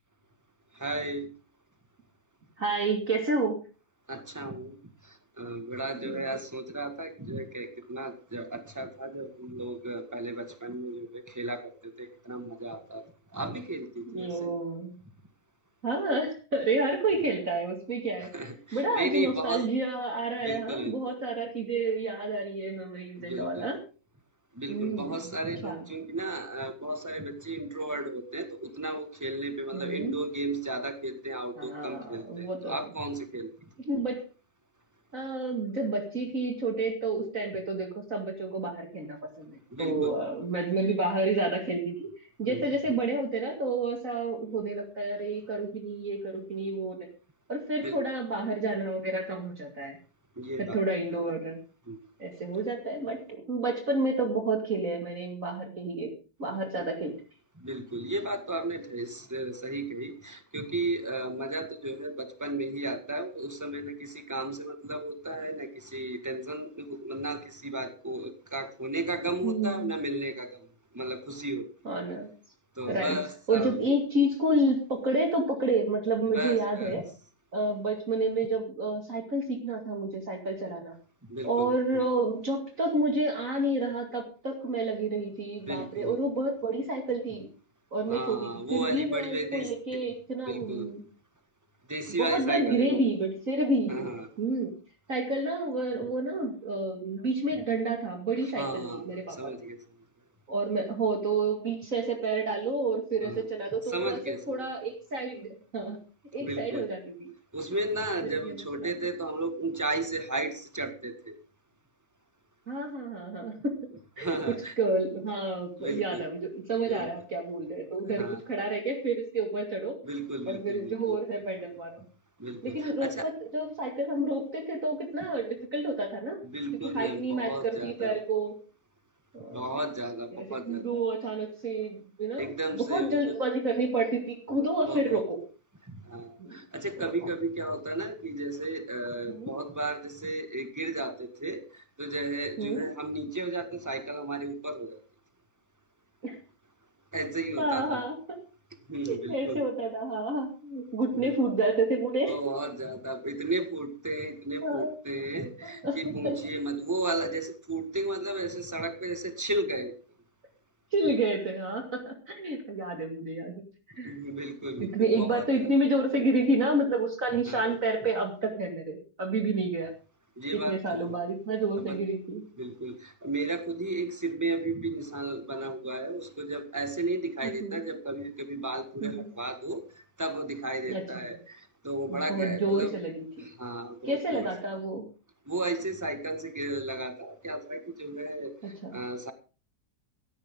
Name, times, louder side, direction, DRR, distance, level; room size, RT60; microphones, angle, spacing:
voice 1, 0.7-1.3 4.1-4.8 5.0-13.1 13.3-14.5 18.3-19.7 20.4-21.1 23.2-23.7 24.6-33.5 39.7-40.1 40.4-40.5 42.4-42.7 47.8-48.0 50.4-50.8 51.1-51.2 51.9-52.0 56.8-56.9 57.6-70.7 70.9-71.7 72.8-73.9 76.3-77.0 81.3-82.0 85.7-86.2 88.1-89.7 90.5-90.9 91.9-93.0 93.9-94.3 98.4-99.8 103.2-103.5 103.8-104.6 106.4-106.8 107.5-111.4 114.2-114.7 115.8-116.3 116.8-117.1 118.2-118.4 120.0-121.2 122.4-123.3 126.4-128.2 129.5-131.0 132.4-133.2 134.5-134.6 134.9-135.2 135.8-145.0 147.1-148.0 148.9-149.6 151.1-151.3 152.3-159.9 164.0-165.7 167.5-167.8 170.4-171.2 171.8-172.0 172.6-183.0 183.4-184.5 185.5-189.3, right 2 dB, 10° right, 8 dB, 1.8 m, -34 dB
voice 2, 2.6-3.6 6.0-6.2 14.1-14.9 15.8-18.3 18.7-23.8 24.7-25.3 25.6-25.8 29.7-30.2 31.6-32.7 33.9-34.2 35.1-39.5 39.8-42.1 42.4-47.1 47.5-50.0 50.6-51.6 52.2-56.1 56.4-57.1 69.4-69.9 71.8-72.3 72.8-73.2 73.5-77.0 77.5-80.9 81.4-87.5 87.9-91.0 92.1-94.1 94.4-94.7 95.1-99.5 100.5-104.2 104.5-106.0 106.3-107.3 108.4-108.9 112.7-114.4 114.8-120.0 120.5-122.1 122.6-126.4 126.8-128.6 129.3-129.7 130.3-135.4 136.4-136.6 137.0-137.1 139.4-139.6 142.6-142.8 146.2-146.4 147.6-148.4 149.1-152.5 154.6-154.9 155.6-156.4 160.9-163.7 164.0-164.2 164.8-169.9 170.5-172.4 177.4-177.8 179.0-179.2 180.9-181.0 182.1-183.5 184.0-185.0 188.6-189.0, right 2 dB, 50° right, 3 dB, 2.7 m, -30 dB
17.0 x 14.0 x 3.8 m, 0.34 s
omnidirectional pair, 1.9 m